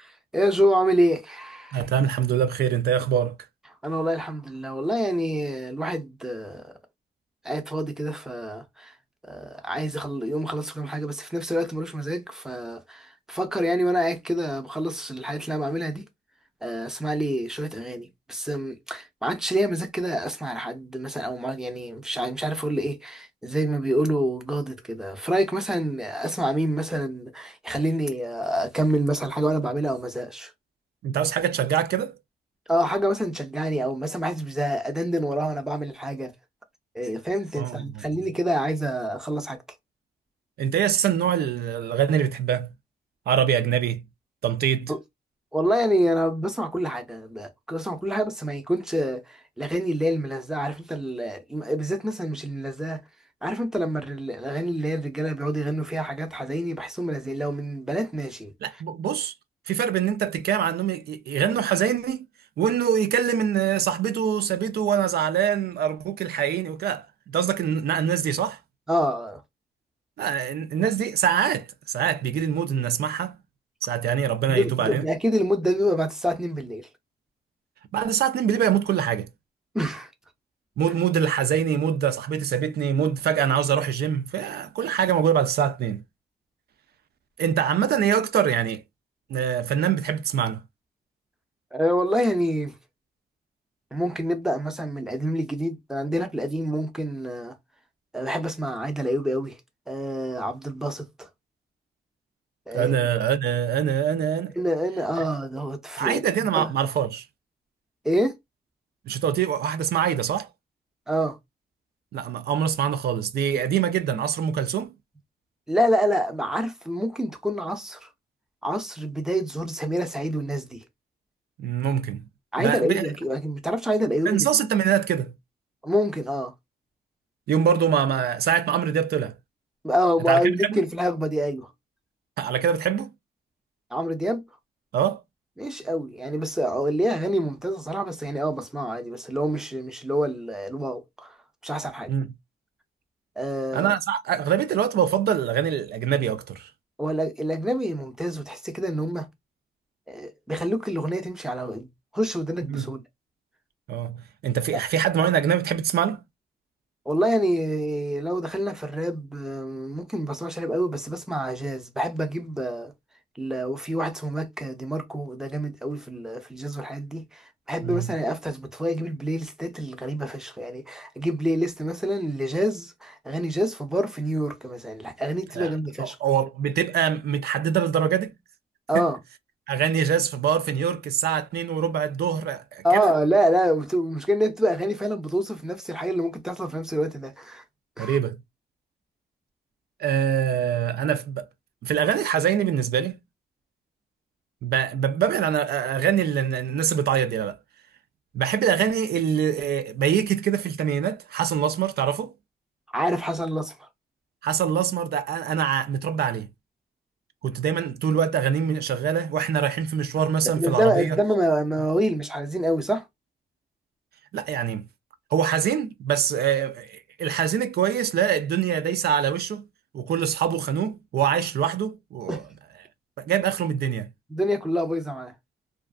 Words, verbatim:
ايه جو عامل ايه؟ أنا تمام الحمد لله بخير، انت ايه اخبارك؟ انا والله الحمد لله، والله يعني الواحد آه، قاعد فاضي كده، ف آه، عايز يخل... يوم يخلص في كام حاجه، بس في نفس الوقت ملوش مزاج. ف بفكر يعني وانا قاعد كده بخلص الحاجات اللي انا بعملها دي، آه، اسمع لي شويه اغاني. بس آم، ما عادش ليا مزاج كده اسمع لحد مثلا، او ما يعني مش عارف مش عارف اقول ايه. زي ما بيقولوا جاضد كده في رايك، مثلا اسمع مين مثلا يخليني آه، اكمل مثلا حاجه وانا بعملها او ما ازهقش. انت عاوز حاجه تشجعك كده؟ اه، حاجه مثلا تشجعني، او مثلا ما احسش بزهق ادندن وراها وانا بعمل الحاجه. إيه، فاهم؟ تنسى- اه. تخليني كده عايز اخلص حاجتي. انت ايه اساسا نوع ال- الاغاني اللي بتحبها؟ عربي، اجنبي، تنطيط؟ والله يعني انا بسمع كل حاجه، ب- بسمع كل حاجه، بس ما يكونش الاغاني اللي هي الملزقه. عارف انت ال- بالذات مثلا مش الملزقه. عارف انت لما الر- الاغاني اللي هي الرجاله بيقعدوا يغنوا فيها حاجات حزيني، بحسهم ملزقين. لو من بنات ماشي. لا، ب- بص، في فرق بين ان انت بتتكلم عن انهم ي- يغنوا حزيني، وانه يكلم ان صاحبته سابته وانا زعلان ارجوك الحقيني وكده. انت قصدك ان الناس دي صح؟ اه. لا، الناس دي ساعات ساعات بيجي لي المود ان اسمعها. ساعات يعني ربنا ده, يتوب ده, ده علينا. اكيد المود ده بيبقى بعد الساعه اتنين بالليل. بعد الساعه اتنين بالليل بقى يموت كل حاجه. مود مود الحزيني، مود صاحبتي سابتني، مود فجأة انا عاوز اروح الجيم، فكل حاجة موجودة بعد الساعة اتنين. انت عامة ايه اكتر يعني آه، فنان بتحب تسمع له؟ أه والله يعني ممكن نبدأ مثلا من القديم للجديد. عندنا في القديم ممكن آه، بحب اسمع عايدة الايوبي قوي. آه عبد الباسط. آه انا انا انا انا انا انا انا اه دوت في عايدة دي انا ما ما اعرفهاش. ايه. مش انت قلت لي واحدة اسمها عايدة صح؟ اه. لا، ما اول مرة اسمع عنها خالص، دي قديمة جدا، عصر ام كلثوم. لا لا لا، ما عارف، ممكن تكون عصر عصر بداية ظهور سميرة سعيد والناس دي. ممكن. عايدة ب- الايوبي ب- اكيد أكيد ما تعرفش عايدة الايوبي. انصاص الثمانينات كده. ممكن اه. يوم برضو ما, ما ساعة ما عمرو دياب طلع. اه، انت على كده ممكن بتحبه؟ في الحقبة دي، ايوه. على كده بتحبه؟ عمرو دياب اه. مش قوي يعني، بس هو ليه اغاني ممتازة صراحة، بس يعني اه بسمعه عادي، بس اللي هو مش مش اللي هو ال- الواو. مش احسن حاجة. مم. آه. انا ساعة اغلبية الوقت بفضل الاغاني الاجنبي اكتر. هو الأ- الأجنبي ممتاز، وتحس كده إن هما آه، بيخلوك الأغنية تمشي على ودنك، تخش ودنك مم. بسهولة. اه. انت في في حد معين اجنبي بتحب تسمع له؟ والله يعني لو دخلنا في الراب، آه، ممكن ما بسمعش راب قوي، بس بسمع جاز. بحب أجيب آه، ل- وفي واحد اسمه ماك دي ماركو، ده جامد قوي في ال- في الجاز والحاجات دي. بحب مم. مثلا افتح سبوتيفاي، اجيب البلاي ليستات الغريبه فشخ يعني. اجيب بلاي ليست مثلا لجاز، اغاني جاز في بار في نيويورك مثلا، الاغاني بتبقى لا، جامده فشخ. هو بتبقى متحدده للدرجه دي؟ اه. اغاني جاز في بار في نيويورك الساعه اتنين وربع الظهر اه، كده؟ لا لا، بت- المشكله ان هي بتبقى اغاني فعلا بتوصف نفس الحاجه اللي ممكن تحصل في نفس الوقت ده. غريبه. آه انا في, في الاغاني الحزينه بالنسبه لي ب- ب- ببعد عن اغاني اللي الناس اللي بتعيط دي، لا لا. بحب الاغاني اللي آه، بيكت كده في الثمانينات، حسن الاسمر تعرفه؟ عارف حسن الاسمر. حسن الاسمر ده انا أنا ع- متربى عليه. كنت دايما طول الوقت اغانيه من- شغاله واحنا رايحين في مشوار مثلا في بس ده ده العربيه. م- مواويل مش عايزين قوي، صح؟ لا يعني هو حزين بس آه، الحزين الكويس لا الدنيا دايسه على وشه وكل اصحابه خانوه وهو عايش لوحده و- جايب اخره من الدنيا. الدنيا كلها بايظه معاه.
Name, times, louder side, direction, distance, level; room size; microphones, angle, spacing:
voice 1, 0.0-1.8 3.8-6.7 7.4-8.9 9.3-16.0 16.6-30.5 32.7-36.3 36.9-39.6 44.9-45.0 45.5-53.0 53.4-58.8 68.9-69.4 74.5-76.9 79.7-80.1 80.9-81.0 91.7-92.8 93.9-97.6 98.1-99.6 99.9-101.3 102.7-103.0 104.6-106.7 108.0-108.4 111.1-111.4 115.7-118.1 118.6-120.8 122.5-124.5 125.8-126.5 129.8-131.7 133.9-134.4 135.6-141.3 141.6-142.1 143.4-143.9 147.0-149.3 150.1-151.9 152.1-153.0 154.7-154.8 157.1-162.9 163.4-176.2 178.9-179.2 182.8-187.6 188.0-188.2 202.9-203.9 210.4-213.0 222.3-222.4 224.3-225.3, equal, 5° right, 0.4 m, -27 dB
voice 2, 1.7-3.4 31.0-32.1 37.6-38.0 40.6-42.7 43.3-44.0 44.4-44.9 58.6-59.3 59.7-62.2 62.6-67.1 67.3-68.6 70.2-73.4 73.8-75.0 77.9-79.3 80.8-86.0 87.4-88.8 89.3-90.6 102.7-104.5 106.0-107.2 109.1-110.5 112.1-114.9 121.6-122.2 122.6-123.1 124.3-125.3 127.5-129.4 130.3-130.8 132.4-133.1 134.9-135.2 142.1-142.3 143.7-146.7 152.7-152.9 153.9-156.2 167.8-168.1 175.6-175.7 176.0-178.3 178.9-179.1 179.7-183.1 188.0-188.4 190.0-191.5 191.8-193.2 194.6-197.6 198.3-202.3 204.4-206.5 207.4-211.2 214.3-214.8 215.3-219.6 219.9-222.4 223.2-224.1, right 9 dB, 90° right, 0.4 m, -24 dB
2.4 x 2.3 x 2.3 m
wide cardioid pair, 160°, 16 cm